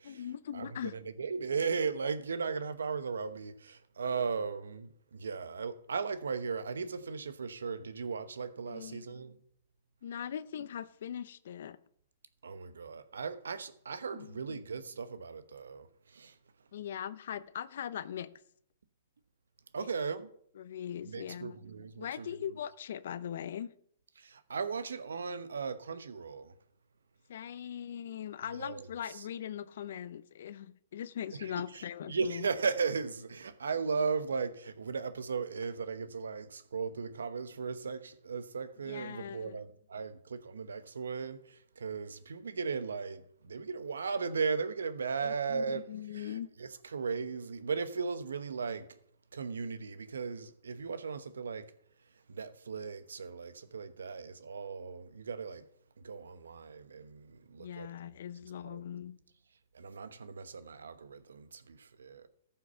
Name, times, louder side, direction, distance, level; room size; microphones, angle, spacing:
voice 1, 0.0-0.9 8.7-9.0 10.0-11.8 14.1-14.4 16.7-18.3 19.8-19.9 20.5-21.6 22.0-23.7 27.3-32.4 38.8-39.6 45.2-46.5 57.6-59.2, left 9 dB, 65° left, 0.7 m, -40 dB
voice 2, 1.2-9.4 12.4-16.3 19.7-20.3 21.1-22.3 24.2-26.5 28.6-28.9 29.2-29.3 31.4-45.8 46.1-46.3 46.6-48.9 49.3-51.7 52.3-55.6 56.0-57.9 58.6-58.8 59.7-62.3, right 5 dB, 85° right, 0.9 m, -37 dB
14.5 x 5.7 x 5.7 m
hypercardioid pair, 135°, 0 cm